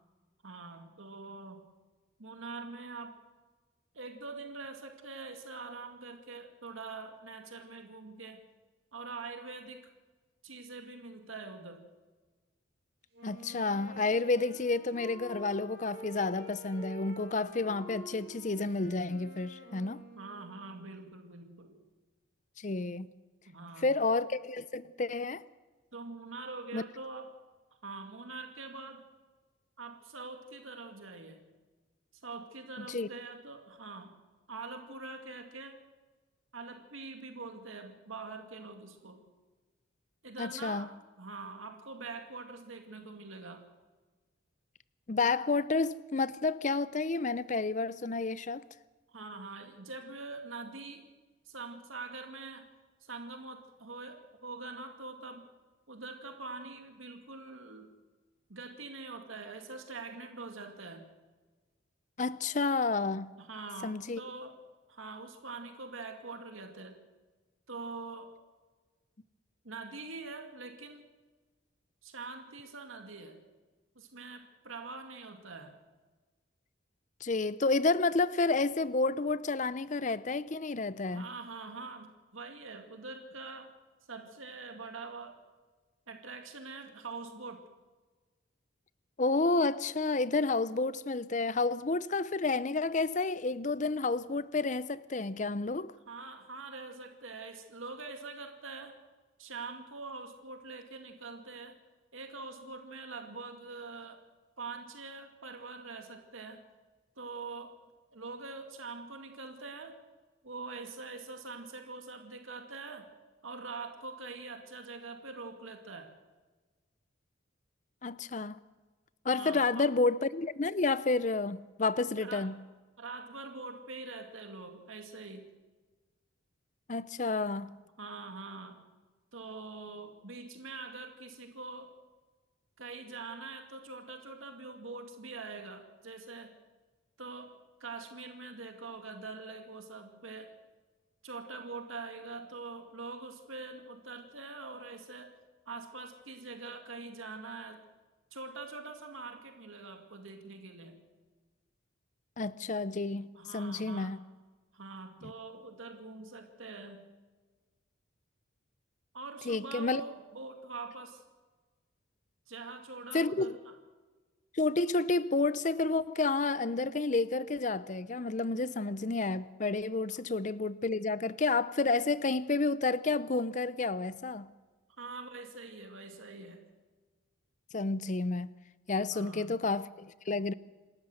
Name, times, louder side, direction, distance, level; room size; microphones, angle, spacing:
voice 1, 0.4-1.6 2.2-3.2 3.9-8.5 8.9-9.9 10.4-11.8 20.2-21.8 23.5-23.9 25.9-27.3 27.8-29.0 29.8-31.5 32.2-34.2 34.5-35.8 36.5-39.3 40.2-43.6 49.1-51.0 51.5-52.7 53.0-55.5 55.9-57.9 58.5-61.1 63.4-64.6 64.9-67.0 67.7-68.3 69.6-71.0 72.0-73.4 74.0-75.8 81.0-83.7 84.1-85.4 86.1-87.6 96.1-98.9 99.4-101.8 102.1-104.2 104.6-106.6 107.2-107.7 108.1-110.0 110.4-113.1 113.4-116.1 119.3-119.9 122.2-122.5 123.0-125.4 128.0-128.8 129.3-131.9 132.8-136.6 137.2-137.5 137.8-140.5 141.2-145.3 145.7-147.8 148.3-151.0 153.3-154.1 154.7-157.1 159.1-161.2 162.5-163.7 175.0-176.6 179.1-179.6, right 3 dB, 90° right, 2.3 m, -44 dB
Wind instrument woodwind instrument, 13.1-20.9, right 2 dB, 60° right, 6.8 m, -49 dB
voice 2, 13.2-20.0 22.6-23.1 23.8-25.4 26.7-26.8 32.9-33.1 40.4-40.9 45.1-48.6 62.2-63.3 63.8-64.2 77.2-81.2 89.2-95.9 118.0-118.6 119.2-122.6 126.9-127.8 152.4-154.2 159.5-160.0 163.1-163.6 164.5-174.5 177.7-178.5 178.9-180.5, left 3 dB, 40° left, 0.6 m, -30 dB
28.0 x 13.0 x 7.8 m
head